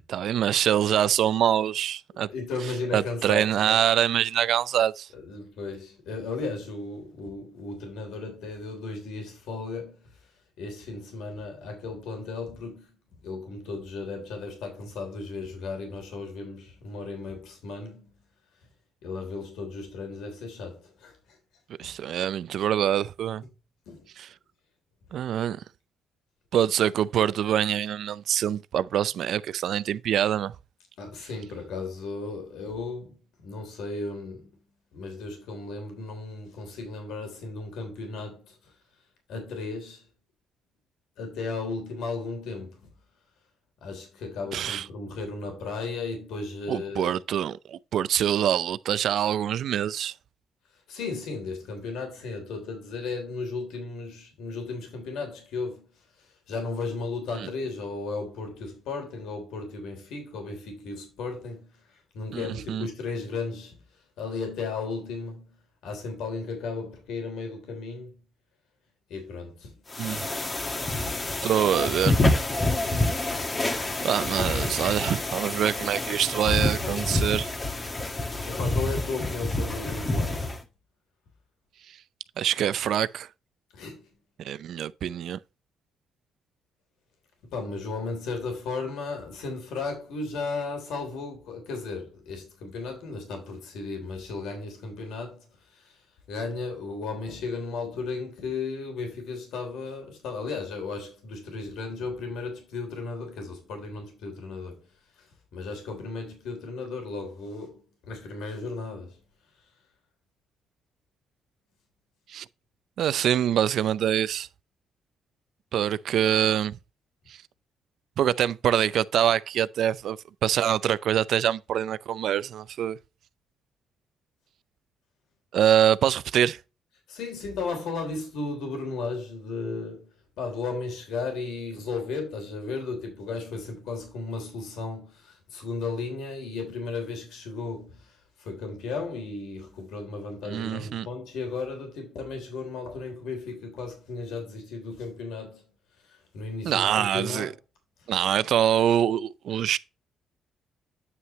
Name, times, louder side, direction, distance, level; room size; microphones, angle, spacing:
voice 1, 0.1-2.3 2.9-5.1 21.8-23.4 24.2-24.3 25.1-25.6 26.5-30.5 44.5-44.9 46.7-50.1 57.4-57.5 62.3-62.9 70.0-70.3 71.4-72.2 74.0-77.5 82.4-83.3 84.4-85.4 112.3-112.5 113.0-114.5 115.7-116.8 117.3-117.4 118.2-123.0 125.5-126.6 140.5-141.1 146.6-147.5 148.1-149.8, right 10 dB, 70° right, 0.5 m, -25 dB
voice 2, 2.3-3.8 5.1-10.0 10.6-12.9 13.2-18.1 19.0-21.4 21.8-21.9 23.9-24.1 31.0-34.6 34.9-38.6 39.3-40.0 41.2-42.9 43.8-47.1 50.9-55.8 56.2-63.8 64.2-65.4 65.8-68.2 69.1-69.8 78.5-80.6 83.7-84.1 87.5-96.0 96.3-104.8 105.2-105.3 105.5-109.2 127.1-145.6 146.0-147.5, left 3 dB, 85° left, 3.4 m, -35 dB
sound 1, 69.9-80.6, left 2 dB, 30° left, 1.8 m, -27 dB
9.3 x 5.8 x 3.1 m
cardioid pair, 90°, 0 cm